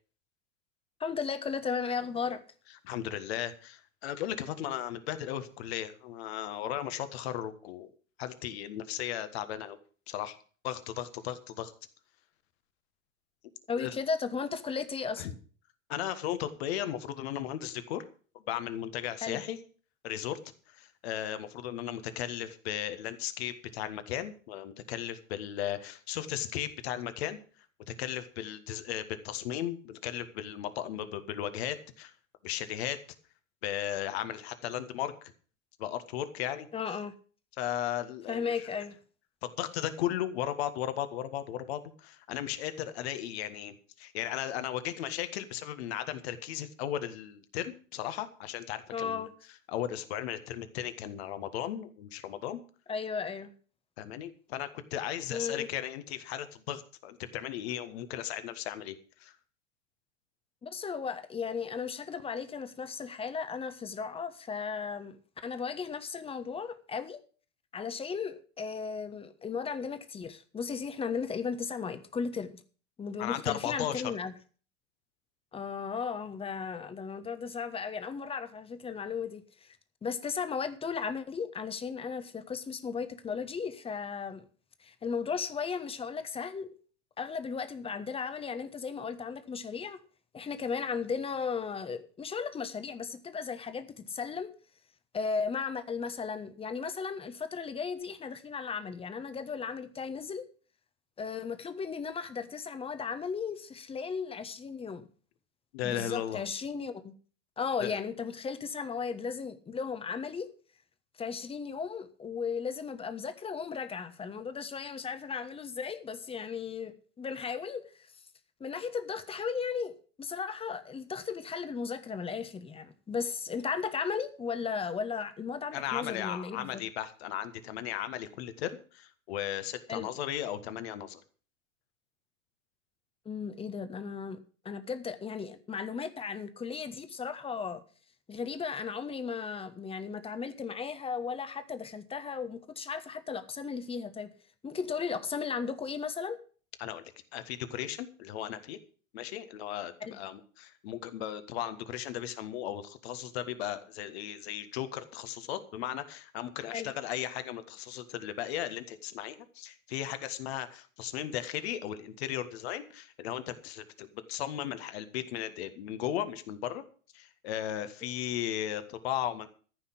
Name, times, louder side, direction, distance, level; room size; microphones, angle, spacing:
voice 1, 1.0-2.4 13.7-15.3 19.2-19.4 36.7-37.1 38.3-39.0 48.9-49.3 52.9-53.5 55.3-55.7 60.6-67.2 67.7-72.5 73.0-74.3 75.5-79.8 80.0-84.4 84.8-86.7 87.2-90.0 90.3-94.5 95.1-100.4 101.2-105.1 105.8-107.1 107.6-110.5 111.2-118.1 118.6-126.8 129.9-130.1 133.2-134.4 134.6-137.8 138.3-144.3 144.6-146.4 150.0-150.2 156.7-156.9, left 6 dB, 15° left, 1.2 m, -35 dB
voice 2, 2.8-7.9 8.2-9.8 10.1-10.4 10.6-11.7 13.8-14.0 15.2-15.3 15.9-18.1 18.5-19.6 20.0-20.4 20.7-27.4 27.9-32.1 32.4-33.0 33.6-35.1 35.8-36.7 37.6-38.7 39.4-49.3 49.7-52.6 54.0-58.9 59.2-59.3 73.2-74.0 105.7-106.4 107.8-107.9 125.7-131.2 146.8-147.0 147.3-148.8 149.1-166.8 167.1-169.5, left 11 dB, 50° left, 1.6 m, -36 dB
14.0 x 5.7 x 8.4 m
figure-of-eight pair, 90°, 39 cm